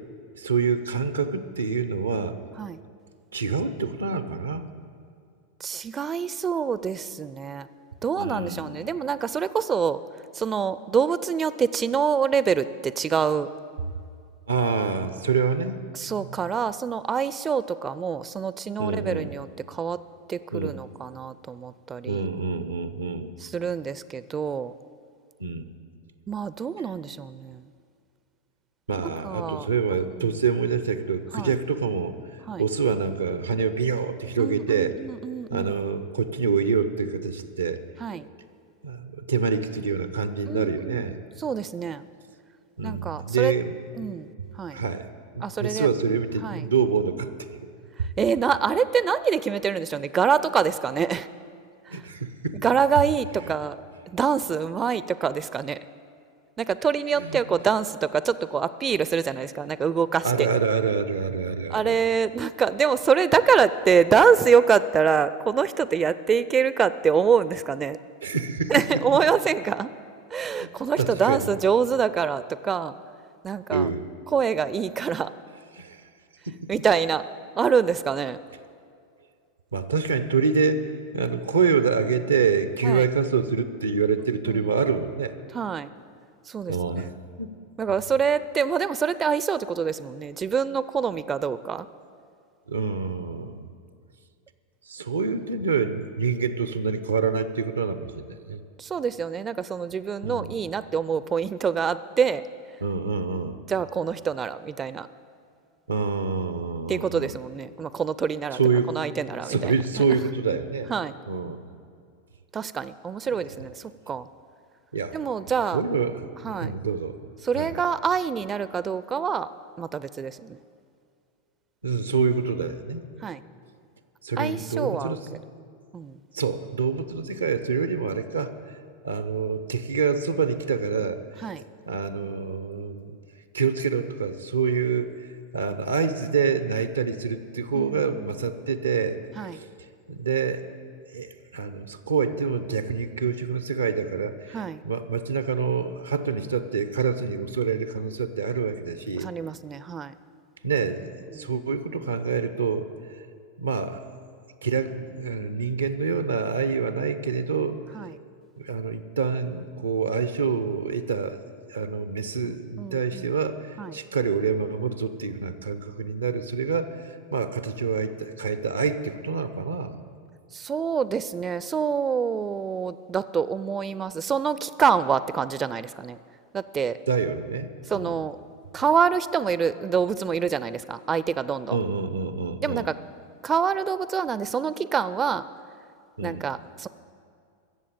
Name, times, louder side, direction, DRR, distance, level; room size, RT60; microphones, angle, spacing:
voice 1, 0.4-2.4 3.3-4.7 8.2-8.9 14.5-15.8 16.2-16.4 18.8-19.3 20.5-20.8 22.1-23.3 25.4-25.6 28.9-32.1 32.6-35.0 35.5-37.8 38.8-41.2 42.8-43.7 44.7-45.1 45.4-47.3 48.0-48.1 51.9-52.6 53.4-53.5 57.2-57.4 60.2-62.0 68.2-68.7 70.6-70.7 71.0-71.4 73.7-74.1 75.7-76.0 76.5-76.7 79.7-80.8 81.1-85.3 86.7-87.5 92.7-93.7 94.9-98.6 100.2-100.6 102.8-103.6 105.9-107.3 108.5-109.0 109.5-110.9 111.3-111.7 114.9-115.2 115.7-116.2 116.6-117.2 117.5-117.8 121.8-123.0 124.2-125.2 126.3-128.5 129.0-131.2 131.9-133.2 133.5-135.1 135.5-139.2 139.5-139.7 140.1-140.6 141.1-149.3 150.6-151.0 151.3-152.9 153.6-154.0 154.6-157.8 158.6-161.4 161.7-166.9 167.3-170.0 177.1-178.2 181.7-182.9 186.2-186.4, right 5 dB, 90° right, 11 dB, 0.7 m, -26 dB
voice 2, 5.6-7.7 8.0-10.0 10.3-13.5 15.9-20.0 20.3-22.3 23.4-24.7 26.3-27.6 29.2-29.7 30.2-30.4 31.3-31.5 32.5-32.6 34.4-35.8 38.0-38.3 40.5-41.0 41.4-42.1 42.8-43.5 44.0-44.3 44.6-44.8 45.4-45.9 46.4-46.6 48.2-51.3 51.9-52.0 52.5-53.8 54.1-55.8 56.6-60.5 61.7-68.0 68.7-69.9 70.3-72.9 73.4-73.9 74.3-75.3 76.7-77.2 77.6-78.4 82.8-83.1 84.5-84.7 85.5-85.9 86.5-87.1 87.8-91.9 98.8-102.4 103.7-105.1 106.9-108.6 108.9-109.7 110.9-111.1 112.5-114.3 115.1-115.8 116.4-116.7 117.4-119.5 119.8-120.6 123.2-123.4 124.4-125.2 125.9-126.2 131.4-131.6 137.7-138.3 139.4-139.6 144.5-144.8 149.2-150.1 151.3-151.5 157.9-158.1 162.8-163.3 163.8-163.9 170.5-176.2 176.5-177.0 177.9-178.4 178.7-181.8 182.6-182.9 183.4-185.4 186.2-186.9, right 6 dB, 25° right, 15 dB, 0.4 m, -25 dB
14.5 x 7.2 x 8.7 m, 2.3 s
hypercardioid pair, 95°, 0 cm